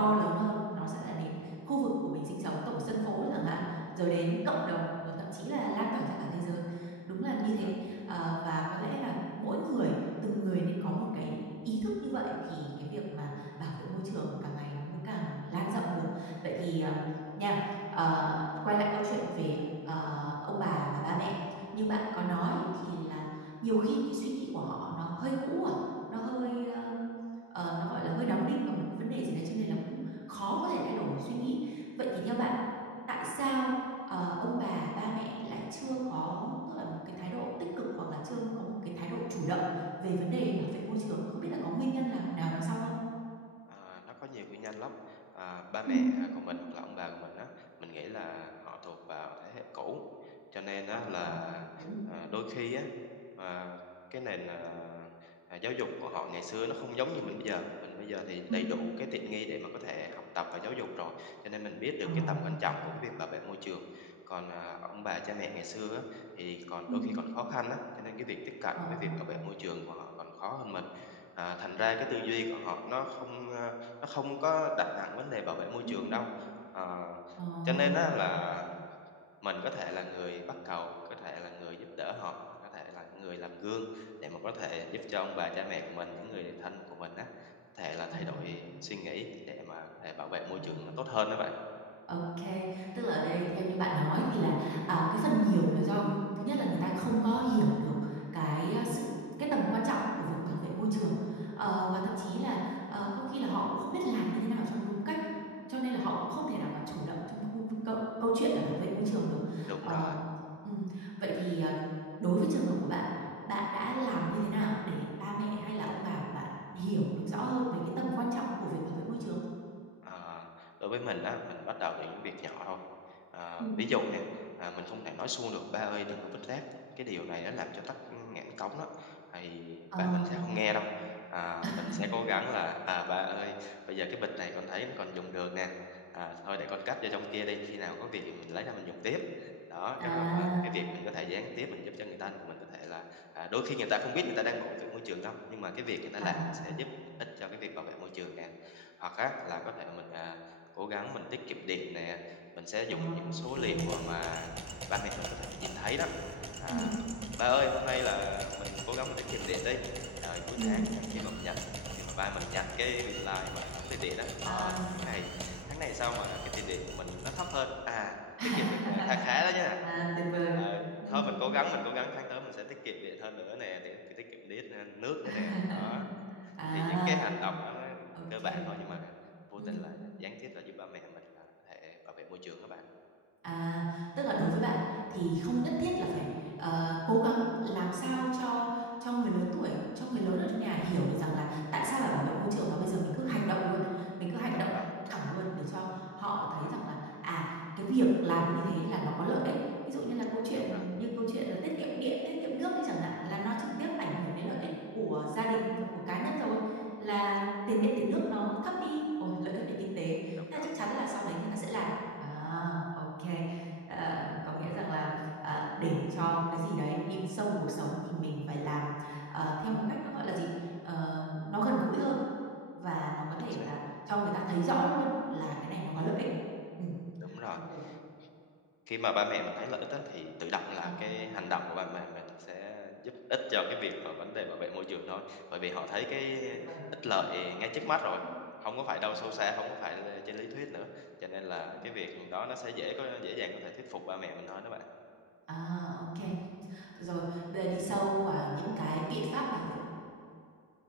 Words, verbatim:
to lớn hơn, nó sẽ là đến khu vực của mình sinh sống, tổ dân phố chẳng hạn, rồi đến cộng đồng, rồi thậm chí là lan tỏa ra cả thế giới. Đúng là như thế. Ờ, và có lẽ là mỗi người, từng người nên có một cái ý thức như vậy thì cái việc mà bảo vệ môi trường càng ngày nó càng lan rộng được. Vậy thì ờ, nha, ờ, quay lại câu chuyện về ờ, ông bà và ba mẹ như bạn có nói thì là nhiều khi cái suy nghĩ của họ nó hơi cũ à, nó hơi ờ, ờ, nó gọi là hơi đóng đinh vào một cái vấn đề gì đấy, cho nên là cũng khó có thể thay đổi suy nghĩ. Vậy thì theo bạn, tại sao ờ, ông bà ba mẹ lại chưa có tức là một cái thái độ tích cực, hoặc là chưa có một cái thái độ chủ động về vấn đề bảo vệ môi trường? Không biết là có nguyên nhân nào nào đằng sau không? Ờ, nó có nhiều nguyên nhân lắm. À, ba mẹ Ừm. của mình hoặc là ông bà của mình á, mình nghĩ là họ thuộc vào thế hệ cũ, cho nên á là, Đúng. ờ, đôi khi á, ờ, cái nền, ờ, ờ, giáo dục của họ ngày xưa nó không giống như mình bây giờ. Mình bây giờ thì đầy đủ Ừm. cái tiện nghi để mà có thể học tập và giáo dục rồi, cho nên mình biết được Ờ. cái tầm quan trọng của cái việc bảo vệ môi trường. Còn, à, ông bà cha mẹ ngày xưa á, thì còn đôi khi Ừm. còn khó khăn á, cho nên cái việc tiếp cận Ờ. với việc bảo vệ môi trường của họ còn khó hơn mình. À, thành ra cái tư duy của họ nó không, ơ, nó không có đặt nặng vấn đề bảo vệ môi trường đâu. Ờ, Ờ. cho nên á là mình có thể là người bắt cầu, có thể là người giúp đỡ họ, có thể là người làm gương để mà có thể giúp cho ông bà cha mẹ của mình, những người thân của mình á, có thể là Ờ. thay đổi suy nghĩ để mà có thể bảo vệ môi trường nó tốt hơn đó bạn. OK, tức là ở đây theo như bạn nói thì là, à, cái phần nhiều là do thứ nhất là người ta không có hiểu được cái, a, sự cái tầm quan trọng của việc bảo vệ môi trường. Ờ, và thậm chí là, ờ, có khi là họ cũng không biết làm như thế nào cho đúng cách, cho nên là họ cũng không thể nào mà chủ động trong câu câu câu chuyện là bảo vệ môi trường được. Đúng rồi. Ờm, ừm, vậy thì, ờ, đối với trường hợp của bạn, bạn đã làm như thế nào để ba mẹ hay là ông bà của bạn hiểu được rõ hơn về cái tầm quan trọng của việc bảo vệ môi trường? Ờ, đối với mình á, mình bắt đầu từ những việc nhỏ thôi. Ờ, ví Ừm. dụ nha, à, mình không thể nói suông được: "Ba ơi, đừng có vứt rác." Cái điều này nó làm cho tắc nghẽn cống đó, thì Ờ. ba mình sẽ không nghe đâu. À, mình sẽ cố gắng là "À, ba ơi, bây giờ cái bịch này con thấy nó còn dùng được nè, à, thôi để con cất vô trong kia đi, khi nào có việc thì mình lấy ra mình dùng tiếp." Đó, cái đó là cái À. việc mình có thể gián tiếp mình giúp cho người thân của mình có thể là à, đôi khi người ta không biết người ta đang bảo vệ môi trường đâu, nhưng mà cái việc người ta làm nó À. sẽ giúp ích cho cái việc bảo vệ môi trường nè. Hoặc á là có thể mình, à, cố gắng mình tiết kiệm điện nè, mình sẽ dùng những số OK. liệu mà ba mẹ mình có thể nhìn thấy đó. À, Ừm. "Ba ơi, hôm nay là mình cố gắng mình tiết kiệm điện đi." Rồi cuối tháng á, Ừm. khi mà mình nhận khi mà ba mình nhận cái bill line mà đóng tiền điện á, "Ờ, tháng À. này tháng này sao mà cái tiền điện của mình nó thấp hơn? À, tiết kiệm được, ờ, kha khá đó nha. À, tuyệt vời. Ờ, thôi mình Ừm. cố gắng mình cố gắng tháng tới mình sẽ tiết kiệm điện hơn nữa nè, tiết tiết kiệm điết ơ, nước nữa nè." Đó, thì những cái À, hành động đó nó cơ bản OK. thôi nhưng mà vô tình là Ừm. gián tiếp là giúp ba mẹ mình là có thể bảo vệ môi trường á bạn. À, tức là đối với bạn thì không nhất thiết là phải, ờ, cố gắng làm sao cho cho người lớn tuổi, cho người lớn ở trong nhà hiểu được rằng là tại sao phải bảo vệ môi trường, mà bây giờ mình cứ hành động luôn, mình cứ hành Đúng động rồi. thẳng luôn để cho họ thấy rằng là, à, cái việc làm như thế là nó có lợi ích. Ví dụ như là câu Đúng rồi. chuyện như câu chuyện là tiết kiệm điện, tiết kiệm nước đi chẳng hạn, là nó trực tiếp ảnh hưởng đến lợi ích của gia đình và của cá nhân rồi, là tiền điện, tiền nước nó thấp đi, ôi, lợi ích về kinh tế, Đúng thế là chắc rồi. chắn là sau đấy người ta sẽ làm. À, OK. Ờ, có nghĩa rằng là, ờ, để cho một cái gì đấy đi sâu vào cuộc sống thì mình phải làm, ờ, theo một cách nó, gọi là gì, ờ, nó gần gũi hơn và nó có Chính thể xác. là cho người ta thấy rõ luôn là cái này nó có lợi ích. Ừm, Đúng rồi. OK. Khi mà ba mẹ mình thấy lợi ích á, thì tự động là Ừm. cái hành động của ba mẹ mình sẽ giúp ích cho cái việc mà vấn đề bảo vệ môi trường thôi. Bởi vì họ thấy cái Tuyệt vời. ích lợi ngay trước mắt rồi, hông có phải đâu sâu xa, hông có phải là trên lý thuyết nữa, cho nên là cái việc đó nó sẽ dễ có dễ dàng có thể thuyết phục ba mẹ mình hơn đó bạn. À, OK. Rồi, bây giờ đi sâu vào những cái biện pháp bảo vệ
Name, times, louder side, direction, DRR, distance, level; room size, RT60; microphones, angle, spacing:
voice 1, 0.0-9.9 10.2-17.0 17.4-17.6 17.9-25.7 26.1-27.1 27.5-32.5 33.1-33.7 34.1-37.5 37.8-42.9 45.9-46.0 51.2-51.3 51.8-52.0 58.5-58.6 62.0-62.4 66.9-67.1 68.8-69.2 75.9-76.1 77.4-78.1 88.1-88.4 90.6-90.8 92.1-99.0 99.4-110.2 110.6-111.8 112.2-116.5 116.7-119.4 123.6-123.7 129.9-130.4 131.6-131.9 140.0-140.7 146.2-146.5 152.9-153.1 153.5-153.9 156.7-156.9 160.6-160.8 164.5-164.9 168.4-169.2 169.8-170.6 171.0-171.3 175.2-175.9 176.6-177.1 178.1-178.7 179.6-179.8 183.4-194.7 195.1-211.9 212.2-215.1 215.4-222.2 222.8-223.8 224.1-226.3 226.8-226.9 227.3-227.4 227.7-227.8 230.8-230.9 236.8-236.9 245.5-246.3 246.7-249.8, right 2 dB, 70° right, -4 dB, 2.3 m, -33 dB
voice 2, 43.7-52.9 53.4-53.8 54.1-77.4 77.6-78.7 79.4-91.5 109.7-110.2 120.0-126.6 127.0-146.9 147.4-150.4 150.8-154.6 154.9-157.0 157.4-159.8 160.2-161.6 162.0-168.2 168.6-169.8 170.5-174.0 174.4-176.0 176.7-179.1 179.5-182.8 194.5-194.9 196.6-196.7 200.6-200.8 210.4-210.7 213.5-213.7 223.4-223.7 227.2-228.0 228.9-233.0 233.3-238.2 238.6-244.8, left 6 dB, 85° left, 7 dB, 0.8 m, -37 dB
sound 1, 153.4-167.6, right 2 dB, 15° right, 0.6 m, -42 dB
17.5 x 6.7 x 2.9 m, 2.3 s
cardioid pair, 115°, 35 cm